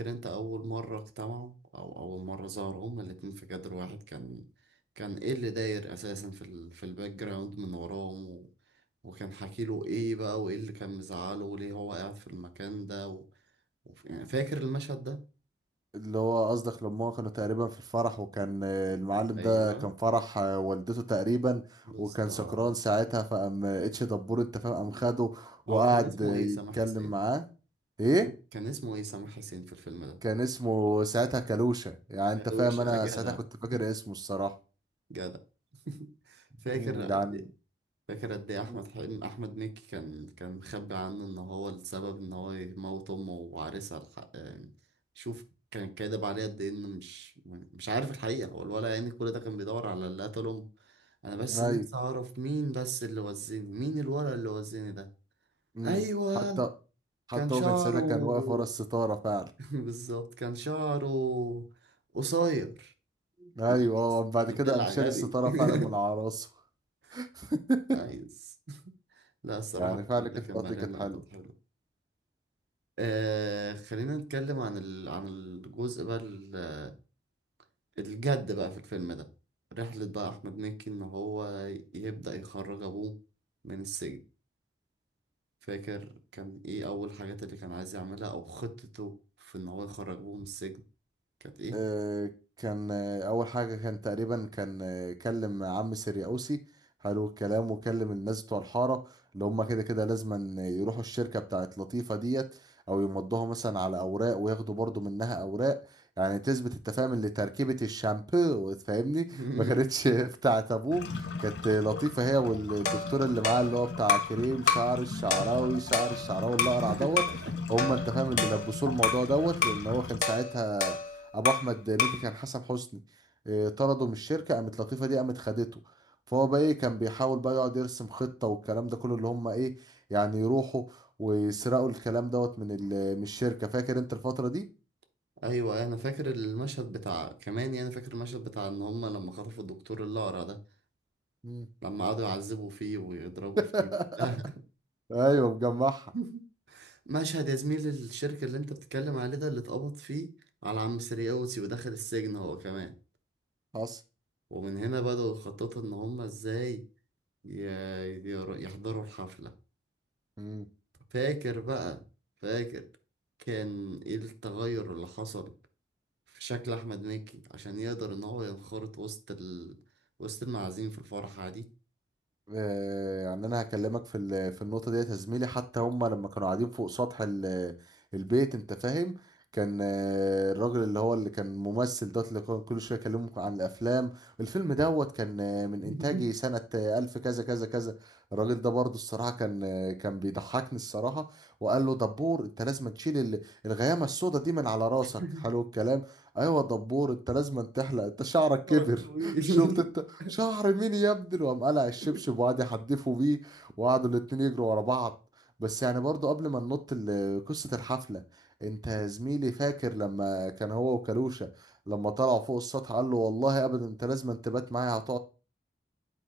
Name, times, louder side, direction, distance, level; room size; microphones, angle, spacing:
voice 1, 0.0-4.4 5.0-8.5 9.0-13.2 14.0-15.2 19.4-19.9 21.9-22.7 25.7-27.2 28.2-30.2 32.5-33.4 33.7-33.8 35.1-35.4 35.9-37.4 38.1-44.7 45.2-45.4 45.7-50.7 51.2-55.1 55.8-56.6 57.3-58.6 59.6-61.6 62.1-62.9 63.7-63.8 64.4-65.9 67.1-67.2 67.9-68.2 68.7-68.8 69.4-70.0 70.3-71.5 73.0-76.9 78.0-79.2 79.7-83.1 83.6-84.2 85.7-86.1 86.3-89.1 89.4-90.8 91.6-91.8 109.3-109.8 116.8-117.5 135.4-140.6 141.8-143.9 144.2-144.4 146.1-146.4 146.7-150.3 150.6-152.9 154.5-156.8 157.4-159.5 161.1-162.0 162.4-162.8 163.5-165.5 166.3-169.8 170.2-171.7 185.8-186.3 195.2-195.5 198.7-199.8 200.2-200.3 202.0-202.2, right 3 dB, 65° right, 0.7 m, -35 dB
voice 2, 15.9-21.6 22.0-27.5 28.0-28.3 30.2-33.3 33.6-34.5 36.8-37.5 38.7-38.8 51.5-51.8 55.8-56.0 56.3-56.7 57.3-59.5 63.4-66.5 67.1-68.0 69.8-71.2 91.7-92.3 92.6-96.6 97.0-99.0 99.3-102.5 102.9-105.8 106.2-117.2 117.7-121.0 121.3-123.0 123.5-125.7 126.3-129.7 130.1-130.8 131.2-134.7 141.4-141.7 143.6-144.3 145.1-146.1 153.7-154.0 160.4-160.7 172.5-177.7 178.1-179.2 179.5-187.9 188.3-196.0 196.3-199.0 199.2-199.9 200.3-205.1 205.6-208.2 208.6-211.5 211.9-215.2, right 2 dB, 20° right, 0.5 m, -30 dB
sound 1, 110.9-120.2, left 4 dB, 70° left, 0.5 m, -38 dB
sound 2, 112.8-114.4 114.7-115.0 115.3-116.8 117.2-117.4 117.8-119.3 119.6-119.9 120.2-121.7 122.0-122.3, left 6 dB, 45° left, 1.1 m, -29 dB
8.4 x 5.0 x 3.0 m
head